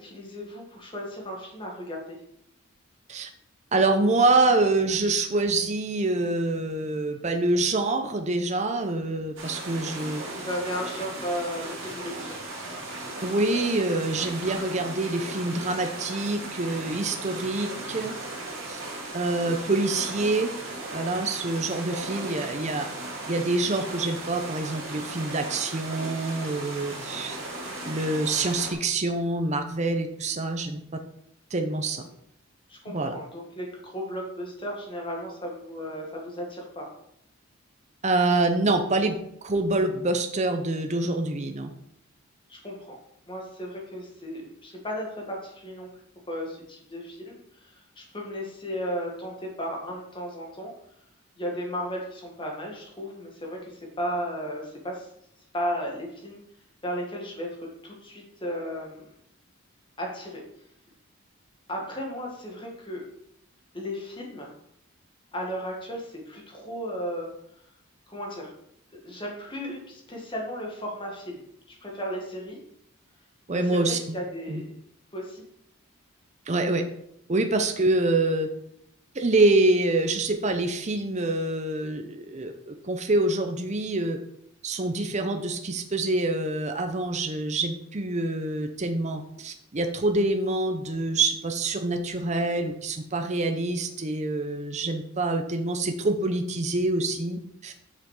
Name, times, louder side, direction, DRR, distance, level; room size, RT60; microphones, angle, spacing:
voice 1, 0.0-2.2 10.4-12.4 21.9-22.3 32.7-36.9 42.5-43.0 43.3-45.9 46.3-50.7 51.4-55.1 55.5-56.4 56.8-59.1 60.0-60.4 61.7-63.0 63.7-64.5 65.3-67.3 68.1-68.5 69.0-71.4 71.7-72.6 73.5-74.7 75.1-75.4, equal, 25° left, 0 dB, 1.7 m, -35 dB
voice 2, 3.7-10.2 13.2-18.1 18.7-18.8 19.1-20.5 20.9-22.9 23.3-27.4 27.9-30.8 31.5-32.0 32.9-33.1 38.0-39.2 39.4-41.7 73.5-74.0 74.5-74.6 76.5-76.8 77.3-78.5 79.1-84.2 84.6-97.7, right 2 dB, 35° right, 6 dB, 0.7 m, -26 dB
sound 1, 9.4-28.7, right 2 dB, 75° right, 2.1 m, -37 dB
6.6 x 5.7 x 4.8 m, 0.75 s
head